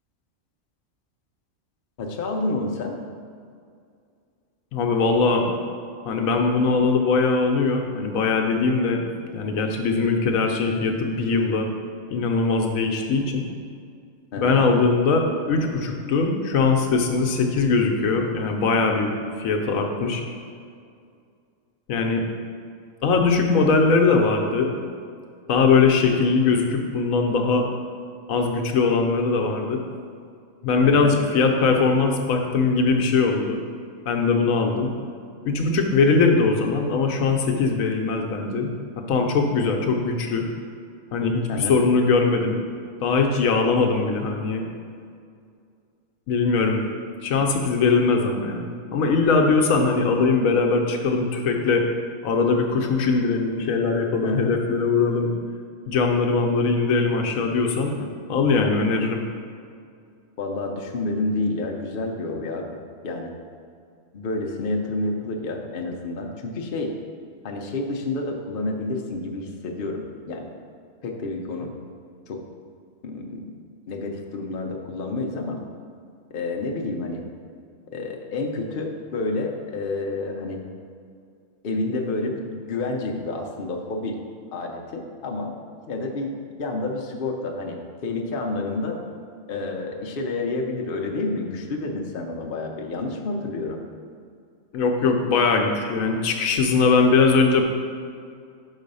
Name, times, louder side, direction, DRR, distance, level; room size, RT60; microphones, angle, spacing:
voice 1, 2.0-3.0 14.3-14.7 30.8-31.2 41.5-41.8 54.2-54.6 60.4-62.8 63.0-63.3 64.1-66.9 67.4-70.5 71.0-71.7 72.3-72.4 73.0-73.5 73.9-75.6 76.3-77.2 77.9-80.6 81.6-84.2 84.5-85.5 85.9-86.3 86.6-89.0 89.5-93.8, left 2 dB, 50° left, 2 dB, 0.7 m, -29 dB
voice 2, 4.7-5.5 6.0-11.7 12.1-13.4 14.4-19.1 19.4-20.2 21.9-22.2 23.0-24.7 25.5-27.7 28.3-29.8 30.6-33.6 34.1-34.9 35.4-40.5 41.1-42.6 43.0-44.7 46.3-46.8 47.2-48.7 48.9-51.8 52.2-55.3 55.9-57.9 58.3-59.2 94.7-97.6, left 4 dB, 80° left, 3 dB, 1.1 m, -21 dB
5.6 x 4.0 x 5.3 m, 2.3 s
omnidirectional pair, 1.4 m